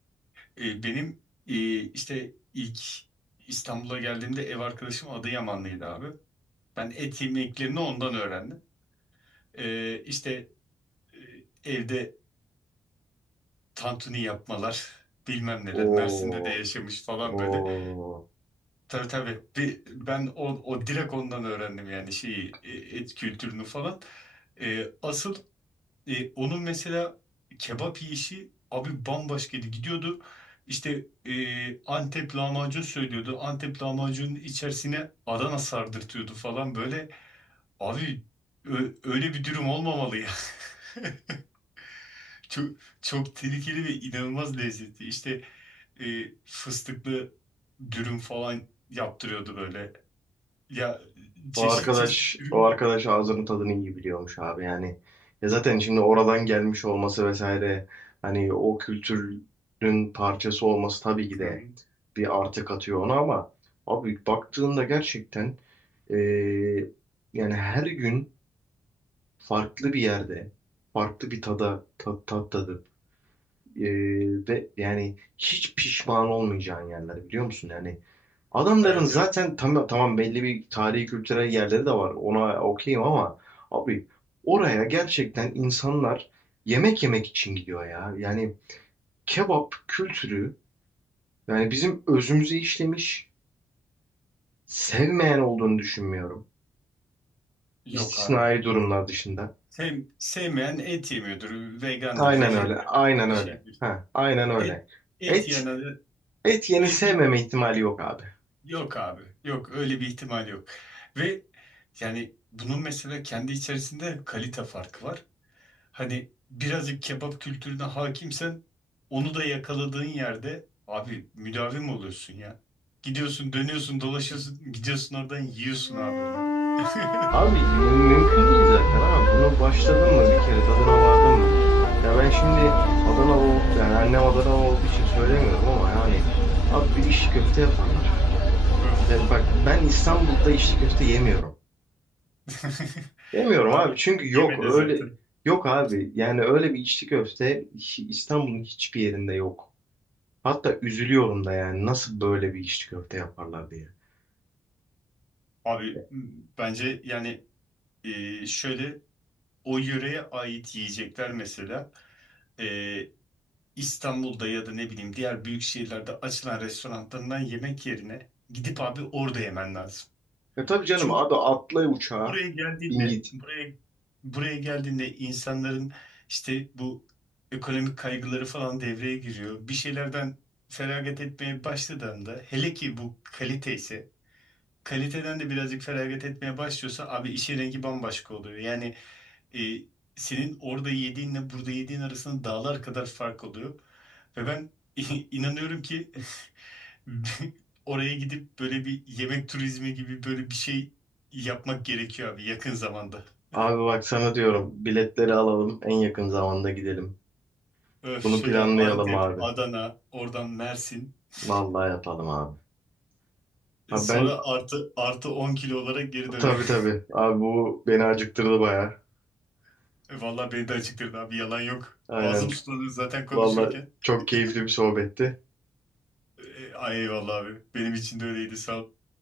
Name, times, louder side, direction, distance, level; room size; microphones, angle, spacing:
voice 1, 0.4-1.1 1.5-2.3 2.5-3.0 3.4-6.1 6.8-8.6 9.5-10.4 11.1-12.1 13.8-17.9 18.9-25.4 26.1-27.1 27.6-28.4 28.7-37.4 37.8-38.2 38.6-41.4 41.8-47.3 47.8-48.6 48.9-49.9 50.7-52.6 61.4-61.7 78.8-79.2 97.9-98.8 99.7-102.6 102.9-103.0 103.3-103.5 104.6-104.7 105.2-105.9 106.8-107.2 108.6-115.2 115.6-116.2 116.5-118.6 119.1-120.6 120.9-122.5 123.0-126.4 126.8-127.3 138.8-139.3 142.5-143.9 144.3-145.1 155.6-157.4 158.0-158.9 159.6-163.0 163.8-168.2 168.5-170.0 171.0-171.2 172.3-173.1 173.4-173.7 174.2-177.0 177.5-180.3 180.7-184.0 184.8-189.8 190.2-194.6 195.0-197.5 197.9-200.8 201.3-203.2 203.5-203.6 208.0-211.1 211.3-211.6 213.9-216.9 220.1-221.9 222.2-223.8 226.4-228.8, right 1 dB, 10° left, 1.0 m, -32 dB
voice 2, 15.7-16.5 17.3-18.2 51.6-54.9 55.4-59.4 59.8-61.6 62.2-63.4 63.9-65.5 66.1-66.9 67.3-68.2 69.4-70.5 70.9-71.8 72.1-72.8 73.8-75.1 75.4-77.9 78.5-84.0 84.4-86.2 86.7-88.8 89.3-89.6 89.9-90.5 91.5-93.2 94.7-96.4 97.9-99.5 102.2-103.5 103.8-104.8 105.3-105.6 106.4-108.3 127.3-136.2 136.7-138.2 139.1-141.5 143.3-145.0 145.5-149.5 150.4-153.8 170.7-172.3 172.9-173.2 203.5-207.1 208.2-209.3 211.4-212.5 213.9-214.3 216.4-219.0 222.1-222.5 223.3-223.7 224.0-225.3, right 3 dB, 30° right, 0.5 m, -25 dB
Wind instrument woodwind instrument, 125.9-129.5 129.8-134.1, left 4 dB, 55° left, 0.5 m, -22 dB
sound 1, 127.3-141.4, right 2 dB, 85° left, 1.0 m, -20 dB
2.4 x 2.4 x 2.4 m
wide cardioid pair, 140°, 6 cm